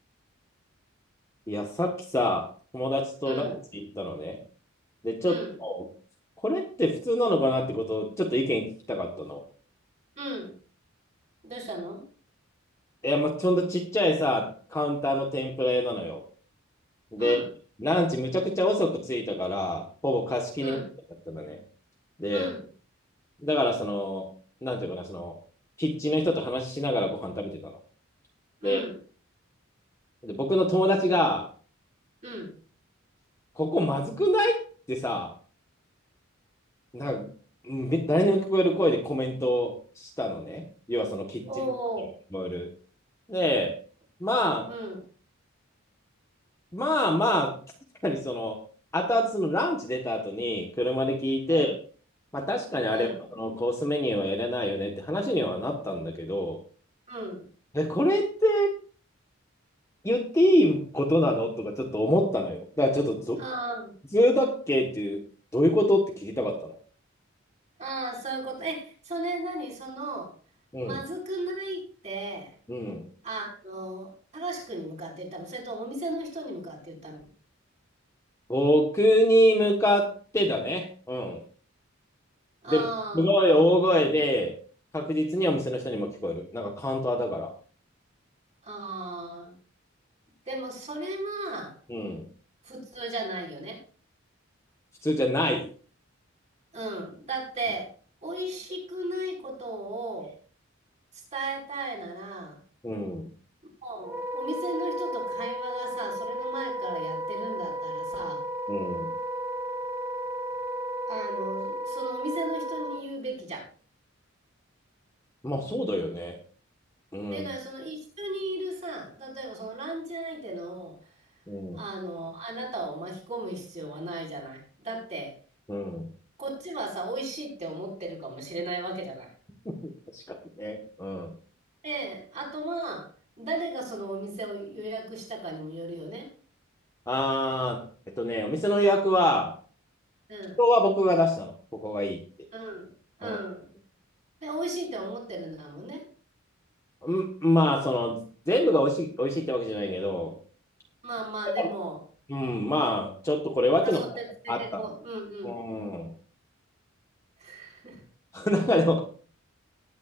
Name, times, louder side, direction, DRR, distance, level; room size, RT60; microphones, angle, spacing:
voice 1, 1.5-2.5 2.7-4.4 5.0-5.8 6.4-9.4 13.0-16.2 17.1-17.4 17.8-20.8 21.3-21.6 22.2-22.5 23.4-24.3 24.6-25.4 25.8-27.8 28.6-28.8 30.2-31.5 33.6-34.6 34.9-35.3 36.9-37.3 37.6-41.5 42.3-42.7 43.3-43.8 44.2-44.7 46.7-47.6 48.0-48.6 48.9-51.7 52.3-56.6 57.7-58.7 60.0-63.4 64.1-65.2 65.5-66.8 70.7-71.0 72.7-73.1 78.5-81.4 82.7-82.8 83.1-84.6 84.9-87.5 91.9-92.2 95.0-95.7 102.8-103.2 108.7-109.1 115.4-116.4 117.1-117.5 121.5-121.8 125.7-126.1 129.6-131.3 137.1-137.8 138.2-139.5 140.6-142.2 143.2-143.4 147.0-150.3 151.6-151.7 152.3-154.0 154.5-154.8 155.4-156.1 158.3-159.0, left 1 dB, 15° left, 1 dB, 1.3 m, -26 dB
voice 2, 3.3-3.6 5.2-5.6 10.2-10.5 11.4-12.0 17.2-17.5 20.6-20.8 22.3-22.7 28.6-29.0 32.2-32.5 41.4-42.1 44.7-45.0 51.5-51.7 52.9-53.2 57.1-57.5 63.4-63.9 67.8-70.3 70.8-72.6 73.2-77.3 82.6-83.3 88.6-89.5 90.5-91.8 92.6-93.8 96.7-97.9 98.2-100.4 101.1-102.6 103.8-108.4 111.1-113.7 117.3-121.1 121.7-125.3 126.4-129.3 131.8-133.1 133.4-136.3 140.3-140.6 142.5-143.6 144.4-146.0 151.0-152.0 153.8-155.6 157.4-158.0, right 2 dB, 35° right, -3 dB, 5.3 m, -35 dB
Wind instrument woodwind instrument, 104.0-113.0, right 1 dB, 10° right, 1.1 m, -33 dB
19.5 x 9.5 x 2.5 m, 0.40 s
head